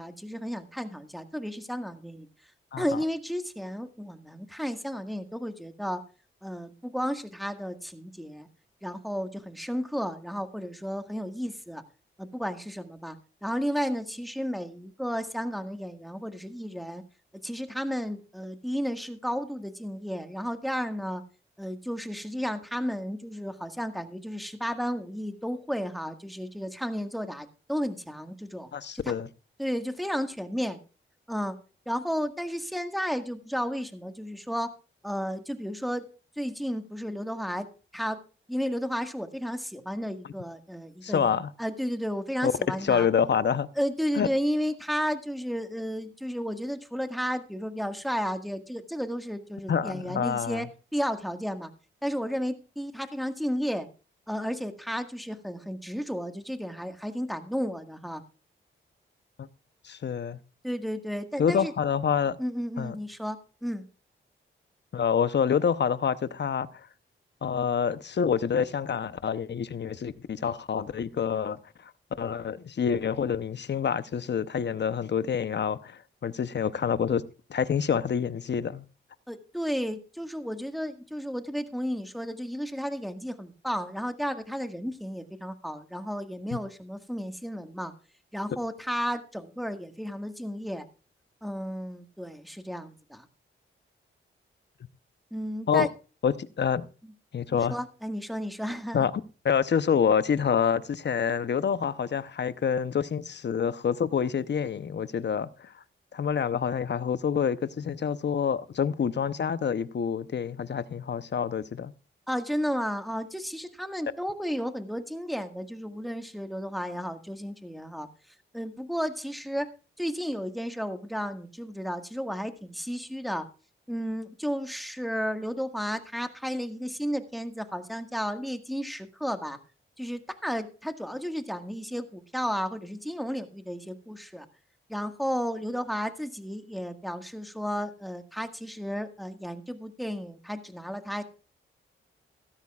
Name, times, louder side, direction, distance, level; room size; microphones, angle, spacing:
voice 1, 0.0-2.3 2.8-6.0 6.4-8.5 8.8-11.8 12.2-13.2 13.4-17.0 17.4-21.2 21.6-28.7 29.0-29.1 29.6-30.8 31.3-31.6 31.8-34.7 35.0-36.1 36.4-37.7 37.9-38.2 38.5-43.1 43.8-50.7 50.9-51.7 52.0-53.9 54.3-58.2 60.6-61.7 62.4-63.9 79.3-87.9 88.3-90.8 91.4-93.3 95.3-95.9 97.0-97.1 97.7-99.1 112.3-118.1 118.5-119.7 120.0-123.5 123.9-129.6 130.0-134.4 134.9-141.2, equal, ahead, 1.7 m, -33 dB
voice 2, 28.7-29.3 41.0-41.5 42.4-42.5 42.8-43.7 44.2-44.3 49.7-50.7 59.4-59.5 59.8-60.4 61.4-62.4 62.8-63.0 64.9-66.9 67.4-71.6 71.8-71.9 72.2-77.2 77.5-78.8 95.7-95.9 96.2-96.8 97.3-97.8 98.9-99.1 99.4-105.7 106.1-111.9, left 7 dB, 55° left, 0.8 m, -27 dB
15.0 x 13.0 x 2.4 m
cardioid pair, 65°, 21 cm